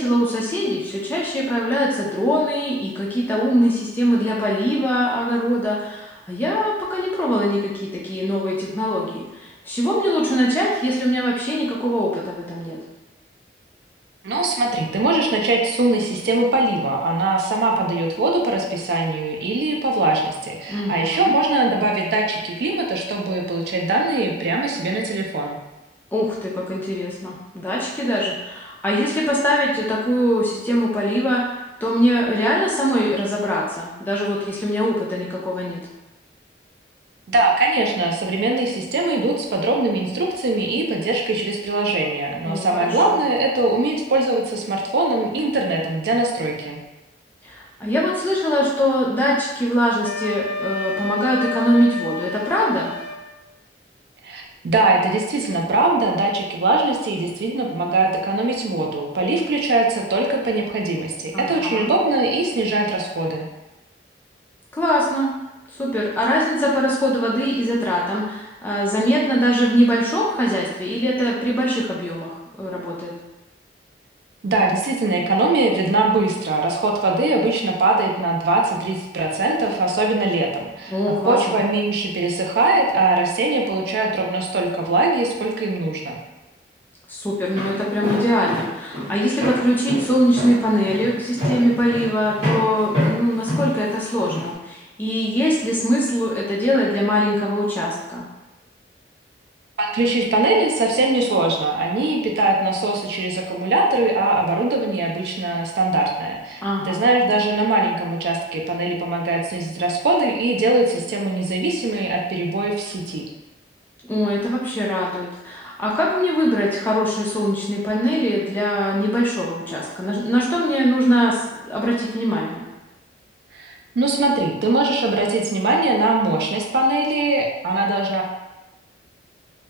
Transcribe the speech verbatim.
Но у соседей все чаще появляются дроны и какие-то умные системы для полива огорода. А я пока не пробовала никакие такие новые технологии. С чего мне лучше начать, если у меня вообще никакого опыта в этом нет? Ну, смотри, ты можешь начать с умной системы полива. Она сама подает воду по расписанию или по влажности. А еще Мгм. можно добавить датчики климата, чтобы получать данные прямо себе на телефон. Ух ты, как интересно. Датчики даже. А если поставить вот такую систему полива, то мне реально самой разобраться, даже вот если у меня опыта никакого нет. Да, конечно, современные системы идут с подробными инструкциями и поддержкой через приложение. Но Ну, самое хорошо. главное– это уметь пользоваться смартфоном и интернетом для настройки. А я вот слышала, что датчики влажности э, помогают экономить воду. Это правда? Да, это действительно правда. Датчики влажности действительно помогают экономить воду. Полив включается только по необходимости. Это очень Ага. удобно и снижает расходы. Классно. Супер. А разница по расходу воды и затратам э, заметна даже в небольшом хозяйстве или это при больших объемах э, работает? Да, действительно, экономия видна быстро. Расход воды обычно падает на двадцать-тридцать процентов, особенно летом. О, Почва классно. меньше пересыхает, а растения получают ровно столько влаги, сколько им нужно. Супер, ну это прям идеально. А если подключить солнечные панели к системе полива, то ну, насколько это сложно? И есть ли смысл это делать для маленького участка? Подключить панели совсем не сложно. Они питают насосы через аккумуляторы, а оборудование обычно стандартное. Ты Ага. знаешь, даже на маленьком участке панели помогают снизить расходы и делают систему независимой от перебоев в сети. Ой, это вообще радует. А как мне выбрать хорошие солнечные панели для небольшого участка? На, на что мне нужно с- обратить внимание? Ну смотри, ты можешь обратить внимание на мощность панели, она должна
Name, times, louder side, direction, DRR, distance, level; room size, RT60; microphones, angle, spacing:
voice 1, 0.0-12.8 20.7-21.3 26.1-31.6 31.8-35.8 42.5-43.2 47.4-52.9 61.3-61.9 64.7-65.3 65.7-73.1 80.9-81.6 87.1-98.3 106.6-107.0 114.1-122.6, equal, 10° left, -4 dB, 0.4 m, -22 dB
voice 2, 14.2-25.6 37.3-46.8 54.2-63.4 74.4-86.2 99.8-113.2 123.6-128.2, right 2 dB, 65° right, 0 dB, 0.4 m, -21 dB
Wind instrument woodwind instrument, 50.0-53.2, left 5 dB, 90° left, 0.5 m, -29 dB
Walk footsteps, 87.4-94.5, left 1 dB, 35° right, 1.0 m, -26 dB
2.2 x 2.1 x 2.8 m, 1.0 s
head